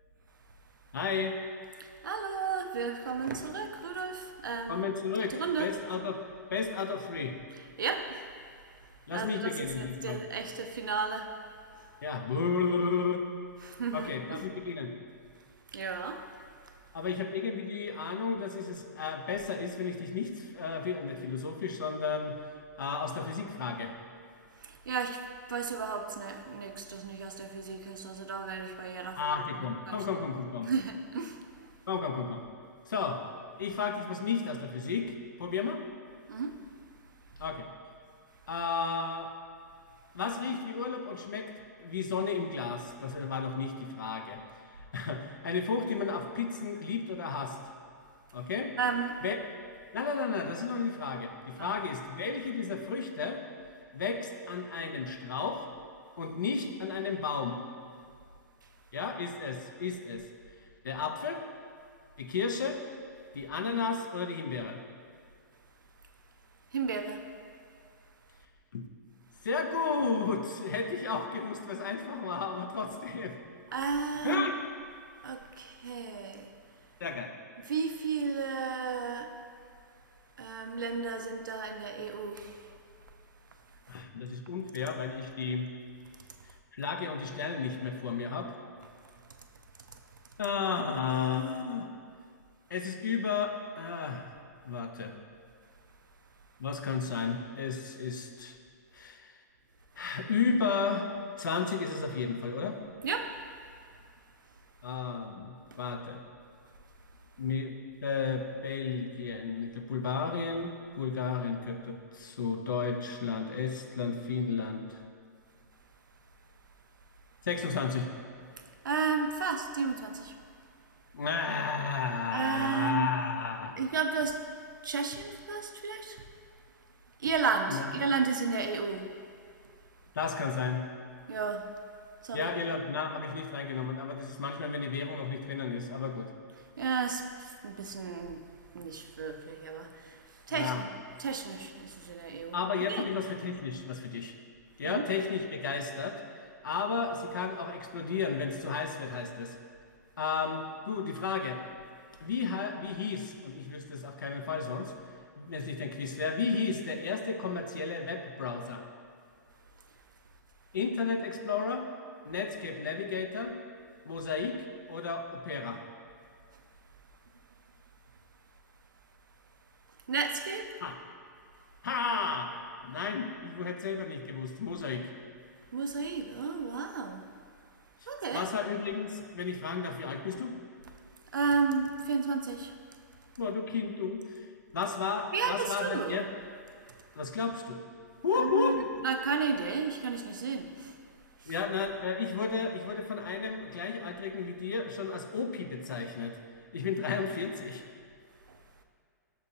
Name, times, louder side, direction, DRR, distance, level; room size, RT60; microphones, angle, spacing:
voice 1, 0.9-1.3 4.7-6.2 6.5-7.3 9.1-10.2 12.0-13.2 13.9-14.9 16.9-22.4 22.8-23.9 29.2-30.7 31.9-32.4 32.9-33.2 33.6-35.8 37.4-37.7 38.5-39.3 40.1-41.5 41.8-44.4 44.9-47.6 48.3-48.7 49.2-49.4 49.9-53.4 53.9-55.7 56.2-57.6 58.9-60.2 60.8-61.4 62.2-62.8 63.3-64.8 68.7-68.8 69.4-73.4 74.2-74.5 77.0-77.3 83.9-85.7 86.7-88.5 90.4-91.9 92.7-94.3 94.6-95.1 96.6-98.6 98.9-99.3 100.0-101.1 101.4-102.8 104.8-106.2 107.4-107.8 108.0-115.0 117.4-118.1 121.1-123.8 127.7-127.9 130.1-130.8 132.3-136.3 140.5-140.8 142.5-144.3 144.8-146.2 146.6-149.6 150.2-151.6 152.2-154.9 155.4-158.8 160.7-161.9 162.3-163.5 164.1-165.8 170.8-170.9 171.8-172.5 172.8-175.1 178.0-180.6 183.4-184.5 184.7-186.3 187.2-187.9 188.2-188.8 191.4-196.4 196.7-197.8, left 5 dB, 80° left, 5 dB, 0.4 m, -33 dB
voice 2, 1.8-4.8 5.3-5.7 7.8-8.2 9.1-11.3 11.8-11.9 13.6-14.4 15.7-16.3 24.6-30.2 30.6-31.4 36.3-36.6 48.8-49.2 51.6-51.7 66.7-67.3 73.7-74.5 75.2-76.5 77.6-79.3 80.4-82.8 89.9-90.0 103.0-103.3 105.7-105.8 118.8-120.4 122.3-123.1 123.8-124.4 124.8-126.2 127.2-129.1 131.3-131.7 132.2-132.5 136.8-138.4 138.7-140.9 141.2-142.6 142.9-143.1 144.8-145.0 170.1-170.8 175.7-177.3 178.1-178.5 181.3-182.7 185.3-186.3 188.3-191.0 191.4-191.5 198.5-198.6, right 5 dB, 85° right, 6 dB, 0.4 m, -33 dB
6.7 x 2.6 x 2.7 m, 2.2 s
hypercardioid pair, 125°, 10 cm